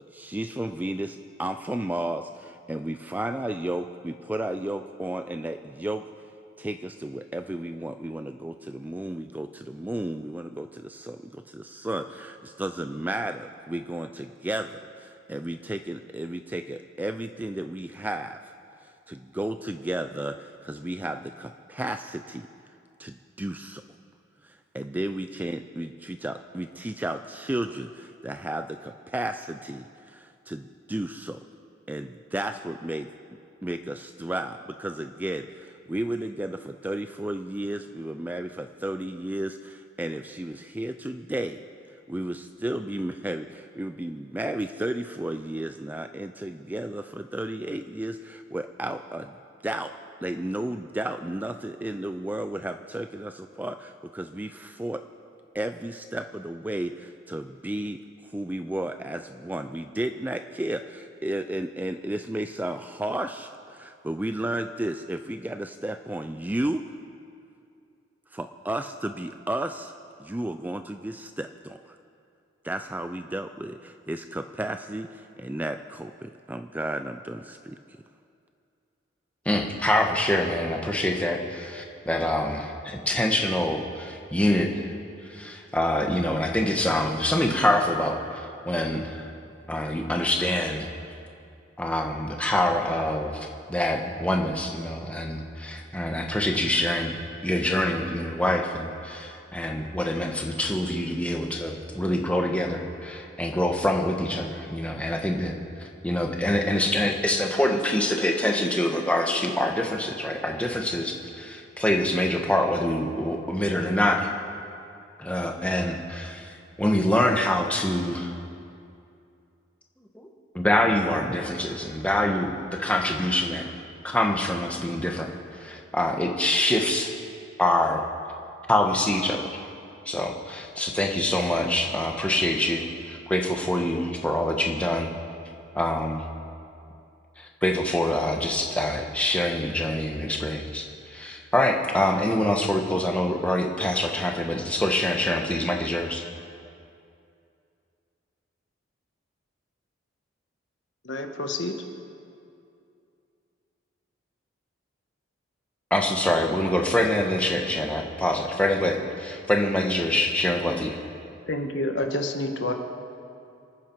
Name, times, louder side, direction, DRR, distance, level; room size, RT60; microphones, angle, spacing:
voice 1, 0.1-6.0 6.6-18.5 18.8-22.5 23.0-23.8 24.4-31.4 31.9-33.1 33.6-41.6 42.1-49.3 49.6-49.9 50.2-55.0 55.5-66.9 68.3-69.9 70.2-72.0 72.6-77.8, right 1 dB, 10° right, 8 dB, 0.3 m, -33 dB
voice 2, 79.4-84.7 85.3-89.3 89.7-90.9 91.8-97.1 97.4-114.3 115.2-118.3 120.1-120.3 120.5-123.7 124.0-127.1 127.6-128.0 128.7-129.4 130.0-135.1 135.7-136.2 137.4-146.2 155.9-161.0, left 1 dB, 5° left, 1 dB, 1.2 m, -25 dB
voice 3, 151.0-151.8 161.5-162.7, left 1 dB, 75° left, 5 dB, 1.3 m, -28 dB
27.0 x 9.5 x 4.6 m, 2.5 s
head